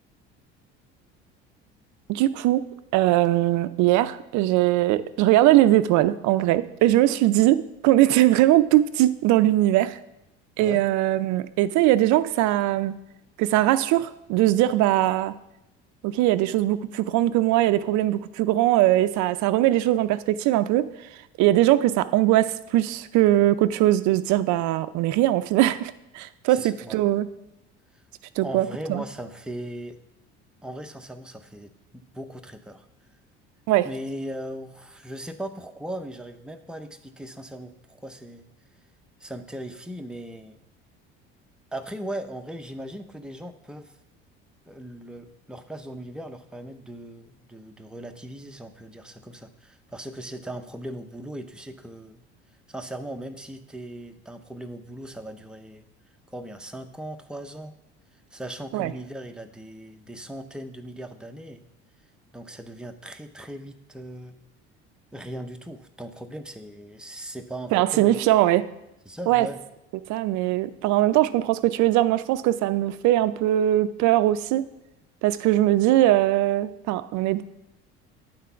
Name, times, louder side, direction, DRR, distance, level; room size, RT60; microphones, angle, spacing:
voice 1, 2.1-2.6 2.9-10.0 10.6-13.0 13.4-15.3 16.0-20.9 21.4-27.3 28.4-29.0 33.7-33.9 58.7-58.9 67.7-68.7 69.3-69.5 70.1-74.7 75.2-77.4, right 14 dB, 60° right, 14 dB, 0.6 m, -21 dB
voice 2, 26.5-27.0 28.4-30.0 30.6-32.9 33.8-38.5 39.2-40.6 41.7-44.0 44.7-52.2 52.7-55.9 56.3-57.7 58.3-61.6 62.3-64.4 65.1-68.2 69.1-69.6, right 1 dB, 5° right, 6 dB, 0.7 m, -38 dB
9.3 x 3.9 x 5.6 m, 0.90 s
hypercardioid pair, 70°, 33 cm